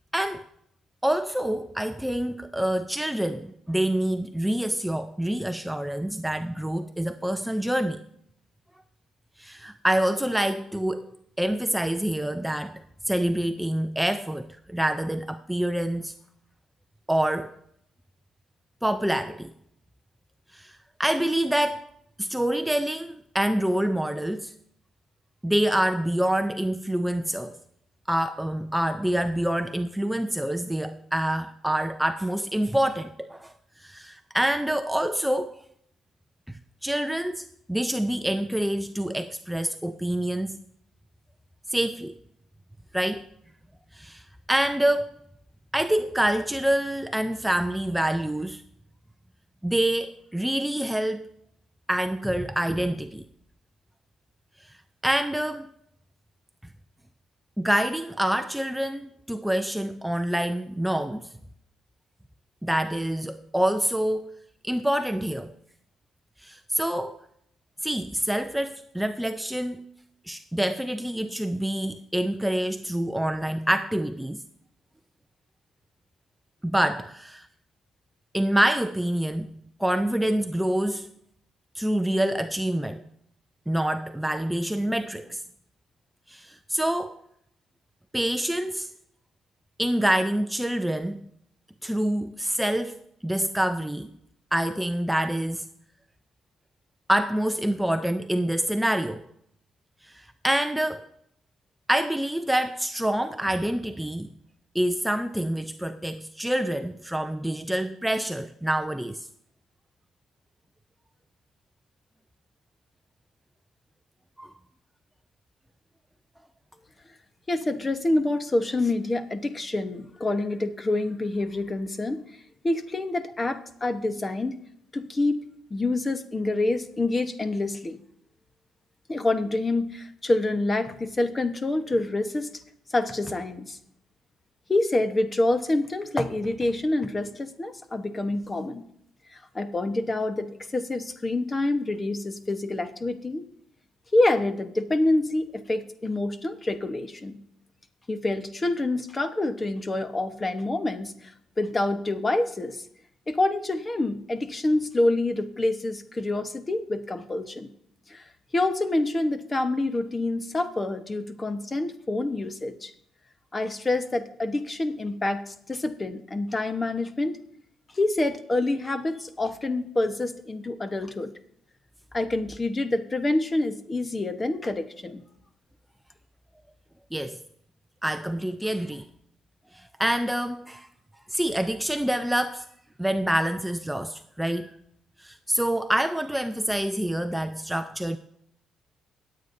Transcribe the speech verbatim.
And also, I think uh, children, they need reassure, reassurance that growth is a personal journey. I also like to emphasize here that celebrating effort rather than appearance or popularity. I believe that storytelling and role models, they are beyond influencers. Are, um, are they are beyond influencers. They are, are utmost important. And uh, also, children's, they should be encouraged to express opinions safely, right? And uh, I think cultural and family values, they really help anchor identity. And uh, guiding our children to question online norms, that is also important here. So, see, self reflection, definitely it should be encouraged through online activities. But in my opinion, confidence grows through real achievement, not validation metrics. So, patience in guiding children through self discovery, I think that is utmost important in this scenario. And uh, I believe that strong identity is something which protects children from digital pressure nowadays. Yes, addressing about social media addiction, calling it a growing behavior concern, he explained that apps are designed to keep users engaged engaged endlessly. According to him, children lack the self control to resist such designs. He said withdrawal symptoms like irritation and restlessness are becoming common. I pointed out that excessive screen time reduces physical activity. He added that dependency affects emotional regulation. He felt children struggle to enjoy offline moments without devices. According to him, addiction slowly replaces curiosity with compulsion. He also mentioned that family routines suffer due to constant phone usage. I stressed that addiction impacts discipline and time management. He said early habits often persist into adulthood. I concluded that prevention is easier than correction. Yes, I completely agree. And um, see, addiction develops when balance is lost, right? So I want to emphasize here that structured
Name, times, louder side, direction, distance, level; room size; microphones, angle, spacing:
voice 1, 0.1-0.4 1.0-8.0 9.4-11.1 11.4-12.8 13.1-16.1 17.1-17.5 18.8-19.5 20.5-21.8 22.2-24.5 25.4-27.6 28.1-33.5 33.8-35.6 36.5-40.6 41.7-42.1 42.9-43.2 43.9-44.2 44.5-45.1 45.7-48.6 49.6-51.3 51.9-53.2 55.0-55.7 57.6-61.3 62.6-64.3 64.6-65.5 66.4-67.2 67.8-69.8 70.3-74.4 76.6-77.5 78.3-81.1 81.8-83.0 83.7-85.4 86.3-87.2 88.1-88.9 89.8-91.3 91.8-94.1 94.5-95.7 97.1-99.3 100.0-101.1 101.9-104.3 104.7-109.3 114.4-114.5 177.1-177.4 178.0-179.1 179.7-180.9 181.3-182.6 183.0-184.7 185.2-188.2, right 1 dB, 5° right, 0.5 m, -26 dB
voice 2, 117.5-122.2 122.6-124.6 124.9-125.4 125.7-128.0 129.1-132.5 132.9-133.8 134.7-138.9 139.3-143.4 144.1-147.4 148.1-152.8 153.3-157.7 158.1-158.2 158.5-162.9 163.5-167.4 167.9-171.3 172.1-175.2, left 2 dB, 25° left, 1.0 m, -27 dB
22.5 x 8.6 x 2.6 m
cardioid pair, 90°, 0 cm